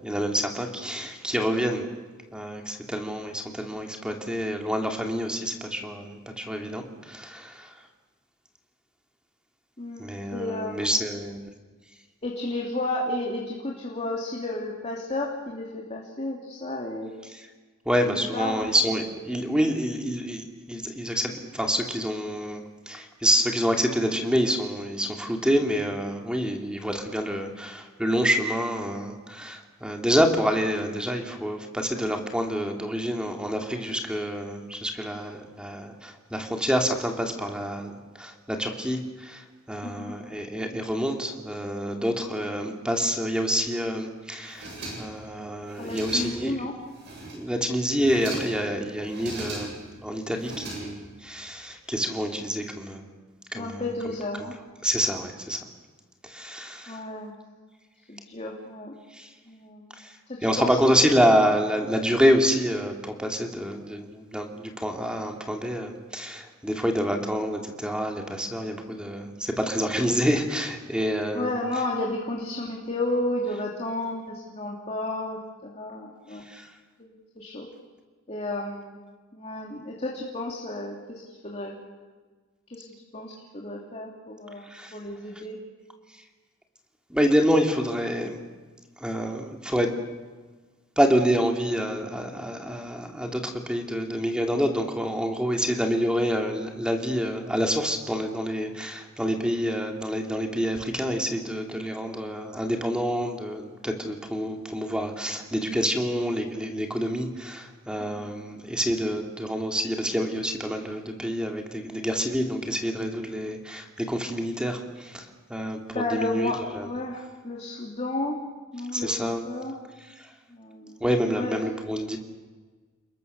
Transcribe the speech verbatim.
Il y en a même certains qui, qui reviennent, euh, que c'est tellement, ils sont tellement exploités, loin de leur famille aussi, c'est pas toujours, euh, pas toujours évident. Mm. Mais, Et, euh, mais euh, c'est, et tu les vois, et, et du coup, tu vois aussi le, le passeur qui les fait passer et tout ça, et, ouais, bah et souvent ils là, sont, ils, oui, ils, ils, ils- ils acceptent, enfin ceux qui ont, ceux qui ont accepté d'être filmés, ils sont, ils sont floutés, mais euh, oui, ils voient très bien le, le long chemin. euh, Euh, déjà, pour aller, euh, déjà, il faut, faut passer de leur point de- d'origine en, en Afrique jusque, jusque la, la- la frontière. Certains passent par la, la Turquie euh, mhm, et, et- et remontent. Euh, d'autres euh, passent. Il y a aussi, euh, euh, par il la y a Tunisie, aussi non? la Tunisie et après il y a, il y a une île euh, en Italie qui, qui est souvent utilisée comme, comme, euh, comme, Lampedusa, comme- non? C'est ça, ouais, c'est ça. Ouais, c'est dur, ouais. Ouais. Toi, Et tu on se rend pas compte penses aussi de que... la, la- la durée aussi euh, pour passer de, de- d'un- du point A à un point B. euh. Des fois, ils doivent attendre, et cetera. Les passeurs, il y a beaucoup de... C'est pas très organisé. Et euh, Ouais, non, il y a des conditions météo, ils doivent attendre, rester dans le port, et cetera. Ouais, c'est c'est chaud. Et, euh, ouais. Et toi, tu penses, euh, qu'est-ce qu'il faudrait, qu'est-ce que tu penses qu'il faudrait faire pour, euh, pour les aider? bah, idéalement, il faudrait, euh, faudrait pas donner envie à, à- à- à d'autres pays de, de migrer dans d'autres. Donc, en, en gros, essayer d'améliorer euh, la vie euh, à la source dans les, dans les, dans les pays, euh, dans les, dans les pays africains, essayer de, de les rendre euh, indépendants, de peut-être promo- promouvoir l'éducation, l'é- l'é- l'économie. Euh, essayer de, de rendre aussi, parce qu'il y a, il y a aussi pas mal de, de pays avec des, des guerres civiles, donc essayer de résoudre les, les conflits militaires euh, pour Bah, le, diminuer Roi- la- ouais, le Soudan, non, il c'est y avait ça. ça. Euh, Ouais, même, la- même le ouais, Burundi.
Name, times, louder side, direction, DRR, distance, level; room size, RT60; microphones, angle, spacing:
voice 1, 0.0-1.9 2.3-7.7 10.0-11.4 17.9-44.7 45.0-46.6 47.3-53.0 53.5-53.8 54.8-55.6 56.2-57.0 59.1-59.3 60.0-60.2 60.4-71.5 76.5-76.7 84.7-84.9 87.1-88.4 89.0-89.9 91.0-116.9 118.9-119.4 120.2-120.3 121.0-122.2, equal, 5° right, 2 dB, 2.5 m, -27 dB
voice 2, 10.3-11.0 12.2-17.1 18.0-18.7 39.8-40.1 45.8-46.7 53.5-54.5 56.9-57.3 58.1-58.9 59.4-60.0 60.3-60.8 71.3-76.5 77.0-77.7 78.3-79.0 79.3-81.8 82.7-82.8 83.1-85.6 108.1-108.3 115.9-118.4 118.7-119.7 120.5-121.0 121.3-121.6, left 2 dB, 30° left, -1 dB, 2.8 m, -32 dB
sound 1, 44.4-45.3 45.7-46.5 46.9-47.6 47.9-48.7 49.0-49.9 50.3-51.3, right 2 dB, 55° right, 7.6 m, -38 dB
30.0 x 21.0 x 6.8 m, 1.4 s
head